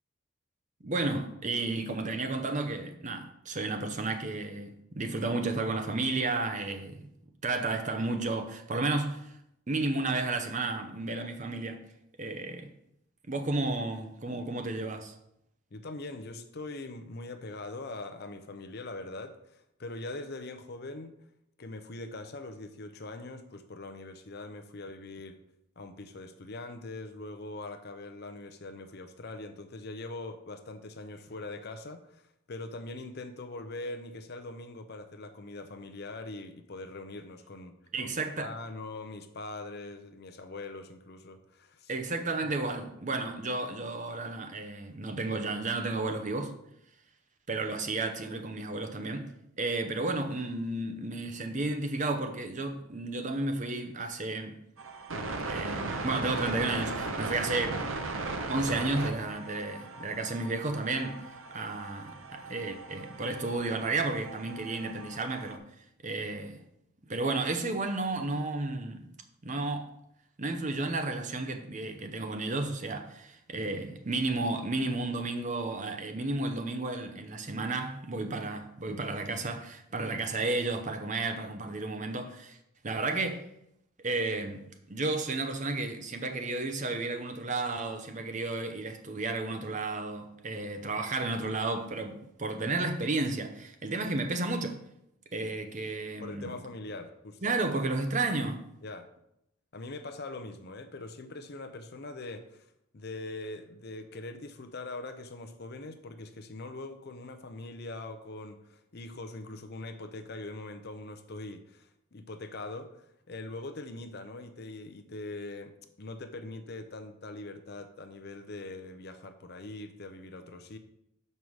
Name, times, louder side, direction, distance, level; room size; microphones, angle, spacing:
voice 1, 0.8-7.1 7.4-9.4 9.7-11.8 12.2-12.7 13.3-15.1 37.9-38.5 41.9-46.6 47.5-54.6 55.4-57.9 58.5-61.2 61.5-65.6 66.0-66.6 67.1-69.1 69.4-69.9 70.4-82.6 82.8-83.5 84.0-94.8 95.3-96.6 97.4-98.6, right 2 dB, 35° right, 0.7 m, -32 dB
voice 2, 15.7-21.2 21.6-25.4 25.8-37.7 38.0-41.9 96.2-97.5 98.8-99.1 99.7-102.7 102.9-120.8, left 2 dB, 50° left, 0.6 m, -42 dB
sound 1, 54.8-65.6, right 3 dB, 70° right, 0.8 m, -37 dB
5.5 x 4.6 x 6.3 m
head